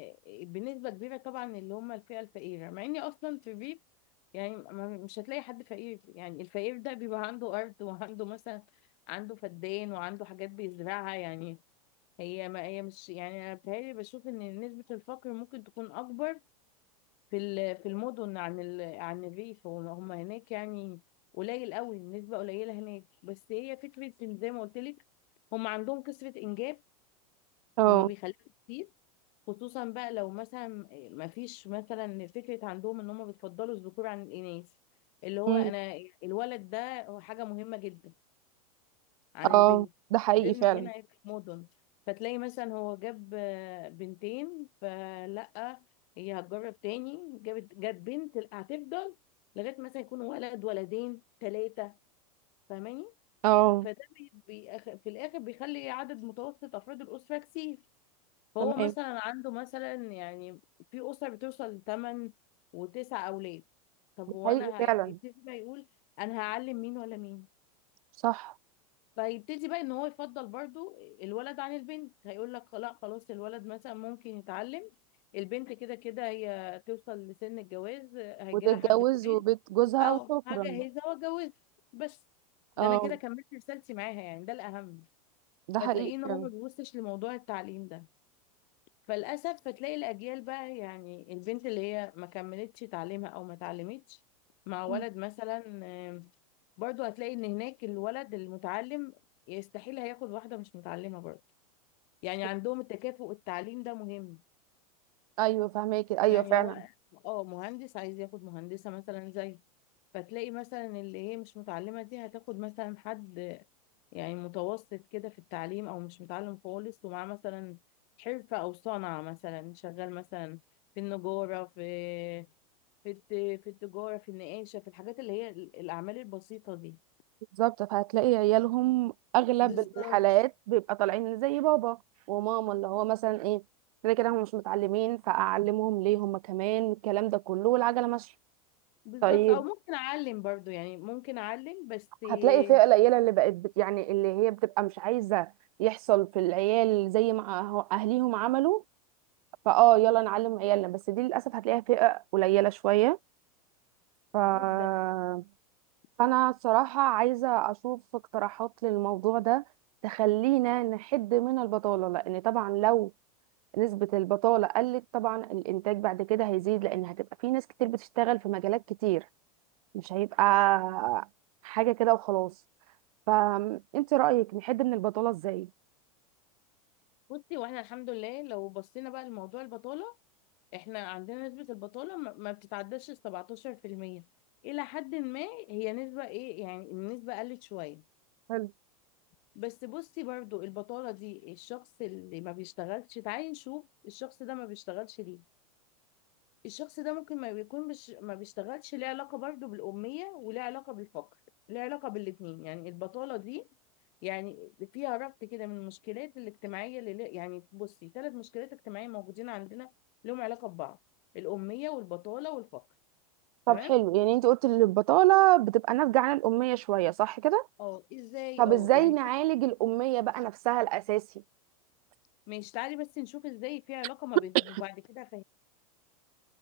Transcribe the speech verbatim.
بنسبة كبيرة طبعا اللي هم الفئة الفقيرة، مع اني اصلا في الريف يعني ما- مش هتلاقي حد فقير. يعني الفقير ده بيبقى عنده ارض وعنده مثلا عنده فدان وعنده حاجات بيزرعها يعني. هي ما هي مش يعني، انا بتهيألي بشوف ان نسبة الفقر ممكن تكون اكبر في ال- في المدن عن ال عن الريف. هم هم هناك يعني قليل قوي، النسبة قليلة هناك. بس هي فكرة ان زي ما قلت لك هم عندهم كثرة انجاب، هم اه. بيخلفوا كتير. خصوصا بقى لو مثلا ما فيش مثلا فكرة عندهم ان هم بيفضلوا الذكور عن الاناث، اللي هو مم. انا الولد ده هو حاجة مهمة جدا عن اه، البنت. ده حقيقي غير ما فعلا. هنا في مدن، فتلاقي مثلا هو جاب آه، بنتين، فلا هي هتجرب تاني، جابت جاب بنت، لا هتفضل لغاية مثلا يكونوا ولد ولدين ثلاثة. فاهماني؟ اه. فده بي بي في الآخر بيخلي عدد متوسط أفراد الأسرة كتير. فهو تمام. مثلا عنده مثلا يعني في أسر بتوصل لثمان وتسع أولاد. طب ده هو حقيقي أنا ه- فعلا. بيبتدي بقى يقول أنا هعلم مين ولا مين. صح. فيبتدي بقى ان هو يفضل برضو الولد عن البنت. هيقول لك لا خلاص الولد مثلا ممكن يتعلم، البنت كده كده هي توصل لسن الجواز، هيجي لها حد وتتجوز كويس، وبيت جوزها اه وشكرا. هجهزها واجوزها بس. ده انا اه، كده كملت رسالتي معاها، يعني ده الاهم. ده حقيقي فتلاقيه ان هو ما فعلا. بيبصش لموضوع التعليم ده. فللاسف فتلاقي الاجيال بقى، يعني البنت اللي هي ما كملتش تعليمها او ما اتعلمتش مع مم. ولد مثلا، آم، برضو هتلاقي ان هناك الولد المتعلم يستحيل هياخد واحده مش متعلمه برضو. يعني عندهم التكافؤ التعليم ده مهم. ايوه فهماكي، ايوه يعني هو فعلا. اه مهندس عايز ياخد مهندسه مثلا زي، فتلاقي مثلا اللي هي مش متعلمه دي هتاخد مثلا حد يعني متوسط كده في التعليم او مش متعلم خالص، ومعاه مثلا حرفة او صنعة، مثلا شغال مثلا في النجارة، في في الت- في التجارة، في النقاشة، في الحاجات اللي هي ال- الأعمال البسيطة دي. بالظبط، فهتلاقي عيالهم اغلب بالظبط. الحالات بيبقى طالعين زي بابا وماما، اللي هو مثلا ايه، كده كده هم مش متعلمين فاعلمهم ليه هم كمان، الكلام ده كله والعجله ماشيه. بالظبط، او طيب. ممكن اعلم برضو، يعني ممكن اعلم بس. هتلاقي فئة قليلة اللي بقت بت يعني اللي هي بتبقى مش عايزة يحصل في العيال زي ما أهو- أهليهم عملوا، فاه يلا نعلم عيالنا، بس دي للأسف هتلاقيها فئة قليلة شوية. ف... جدا. فأنا الصراحة عايزة أشوف اقتراحات للموضوع ده تخلينا نحد من البطالة، لأن طبعا لو نسبة البطالة قلت طبعا الإنتاج بعد كده هيزيد، لأن هتبقى في ناس كتير بتشتغل في مجالات كتير، مش هيبقى حاجة كده وخلاص. فانت رأيك نحد من البطالة ازاي؟ بصي، واحنا الحمد لله لو بصينا بقى لموضوع البطالة، احنا عندنا نسبة البطالة ما ما بتتعداش ال سبعتاشر في المية. إلى حد ما هي نسبة ايه، يعني النسبة قلت شوية. حلو. بس بصي برضو البطالة دي، الشخص اللي ما بيشتغلش، تعالي نشوف الشخص ده ما بيشتغلش ليه. الشخص ده ممكن ما بيكون مش ما بيشتغلش، ليه علاقة برضو بالأمية وليه علاقة بالفقر، ليه علاقة بالاتنين. يعني البطالة دي يعني فيها ربط كده من المشكلات الاجتماعية اللي ليه- يعني بصي ثلاث مشكلات اجتماعية موجودين عندنا لهم علاقة ببعض: الأمية والبطالة والفقر. طب تمام. حلو، يعني انت قلت ان البطالة بتبقى ناتجة عن الأمية شوية، صح كده؟ اه ازاي، طب اه ازاي يعني نعالج الأمية بقى نفسها الأساسي؟ مش، تعالي بس نشوف ازاي في علاقة ما بينهم وبعد كده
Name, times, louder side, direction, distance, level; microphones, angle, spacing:
voice 1, 0.0-3.8 4.3-8.6 9.1-11.6 12.2-16.4 17.3-21.0 21.3-25.0 25.5-26.8 27.9-28.3 28.7-28.9 29.5-34.7 35.2-38.1 39.3-39.9 40.4-41.7 42.1-45.8 46.2-49.2 49.5-52.0 52.7-53.1 53.8-57.8 58.5-60.6 60.9-62.3 62.7-63.6 64.2-65.9 66.2-67.5 69.2-74.9 75.3-79.4 80.0-81.5 81.9-82.2 82.8-85.1 85.8-88.1 89.1-94.2 94.7-96.3 96.8-99.2 99.5-101.4 102.2-104.4 106.3-106.9 107.1-109.6 110.1-113.6 114.1-117.8 118.2-120.6 121.0-122.5 123.0-127.0 129.6-130.2 139.0-142.8 154.4-154.9 177.3-180.2 180.7-184.3 184.6-188.0 189.5-195.4 196.6-201.3 201.7-203.7 204.2-209.9 210.2-211.0 211.3-212.8 213.7-214.0 217.8-219.2 222.5-225.4, left 40 dB or more, 55° left, 4.5 m, -38 dB
voice 2, 27.8-28.1 35.5-35.7 39.4-39.9 40.1-40.9 53.4-53.9 58.6-58.9 64.4-65.2 68.2-68.5 78.5-80.8 82.8-83.1 85.7-86.5 94.9-95.0 105.4-106.7 127.6-132.0 132.3-133.6 134.0-138.3 139.2-139.6 142.3-145.5 145.8-148.8 149.7-153.2 154.3-155.4 156.2-158.0 158.3-159.6 160.0-163.1 163.7-169.2 169.9-171.3 171.6-172.5 173.3-175.7 188.5-188.7 213.7-217.7 218.6-221.3 224.4-224.5, right 18 dB, 65° right, 2.0 m, -26 dB
hypercardioid pair, 120°, 20 cm